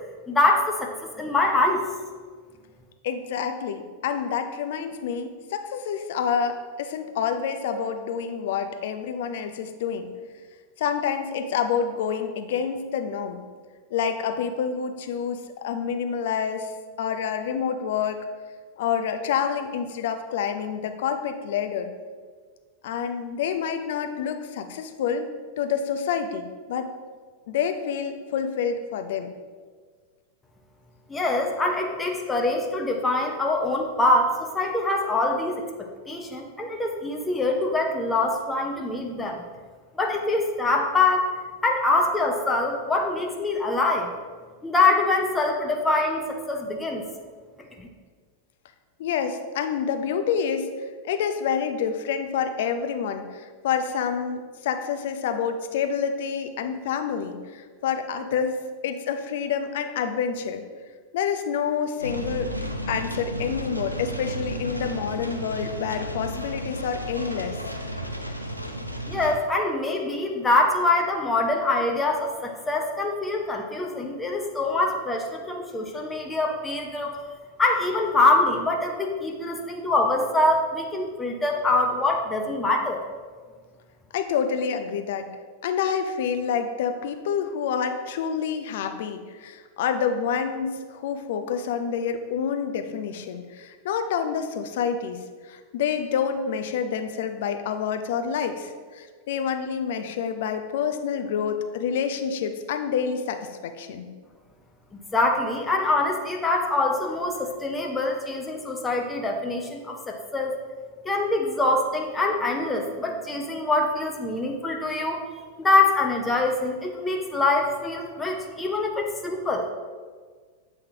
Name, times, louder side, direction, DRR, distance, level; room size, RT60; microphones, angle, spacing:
voice 1, 0.3-1.9 31.1-39.4 39.9-41.3 41.6-44.1 44.6-47.1 47.8-47.9 69.1-77.1 77.6-83.0 104.9-110.6 111.0-115.2 115.6-119.7, left 2 dB, 10° left, 2 dB, 0.7 m, -24 dB
voice 2, 3.0-10.1 10.8-13.4 13.9-16.7 17.0-18.2 18.8-21.9 22.8-25.3 25.6-26.9 27.5-29.3 49.0-50.7 51.0-58.6 58.8-60.6 61.1-62.5 62.9-67.6 84.1-85.3 85.6-104.1, left 7 dB, 55° left, 7 dB, 0.5 m, -28 dB
sound 1, 62.0-69.4, equal, 90° right, 0.5 m, -33 dB
7.9 x 3.5 x 3.4 m, 1.6 s
figure-of-eight pair, 90°, 0 cm